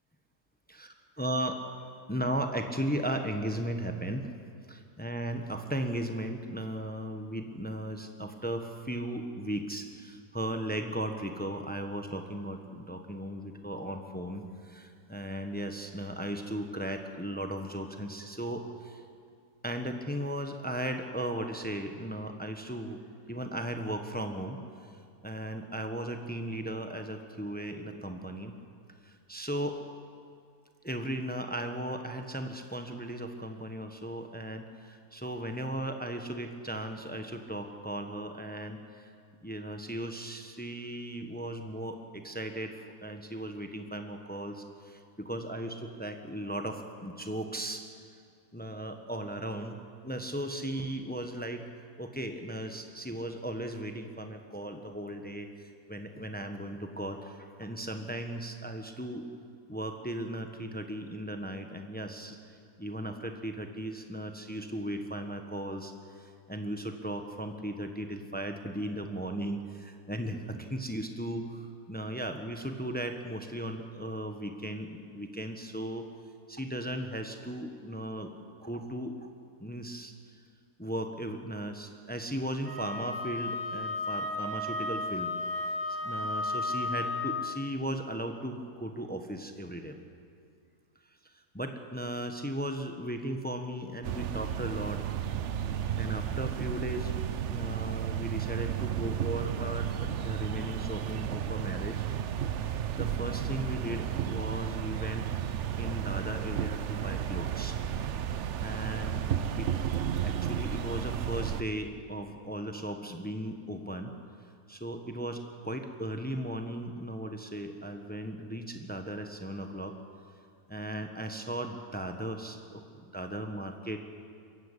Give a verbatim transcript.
Uh, Now actually our engagement happened, and after engagement, uh, with uh, after few weeks, her leg got recover. I was talking about talking with her on phone, and yes, uh, I used to crack a lot of jokes, and so and the thing was I had uh, what to say. No, I used to even I had work from home, and I was a team leader as a Q A in a company. So every now I was I had some responsibilities of company also, and so whenever I used to get chance, I used to talk call her, and you know she was she was more excited f- and she was waiting for more calls because I used to crack a lot of jokes uh, all around. Uh, So she was like, okay, uh, she was always waiting for my call the whole day when when I am going to call, and sometimes I used to work till uh, three thirty in the night, and yes, even after three thirty, uh, she used to wait for my calls, and we used to talk from three thirty till five thirty in the morning, and then again she used to. No, yeah, we used to do that mostly on uh, weekend weekends. So she doesn't has to uh, go to means work ev- uh, as she was in pharma field and ph- pharmaceutical field. Uh, so she had to she was allowed to go to office every day, but uh, she was waiting for me and we talked a lot, and after a few days uh, we decided to go for her the remaining shopping of her marriage. The first thing we did was we went in Dada area to buy clothes, and it actually it was the first day of all the shops being open, so it was quite early morning. Now what to say, I went reached Dadar at seven o'clock, and I saw Dadar's Dadar market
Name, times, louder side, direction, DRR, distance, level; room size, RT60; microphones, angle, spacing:
voice 1, 1.2-1.6 2.1-4.3 4.7-19.0 19.6-23.0 23.3-24.6 25.2-28.6 29.0-29.8 30.8-39.1 39.4-47.9 48.5-51.6 52.0-59.2 59.7-62.4 62.8-76.0 76.5-78.3 78.6-79.3 79.6-80.1 80.8-85.3 85.9-90.0 91.5-95.0 96.0-97.1 97.5-102.0 102.6-105.3 105.8-107.8 108.6-109.2 109.6-109.7 110.2-114.1 114.7-119.9 120.7-124.0, right 1 dB, 5° left, 6 dB, 1.1 m, -36 dB
Wind instrument woodwind instrument, 82.6-87.4, left 2 dB, 35° right, 5.0 m, -33 dB
sound 1, 94.0-111.6, right 9 dB, 60° right, 0.9 m, -33 dB
23.5 x 14.0 x 8.2 m, 2.3 s
omnidirectional pair, 1.6 m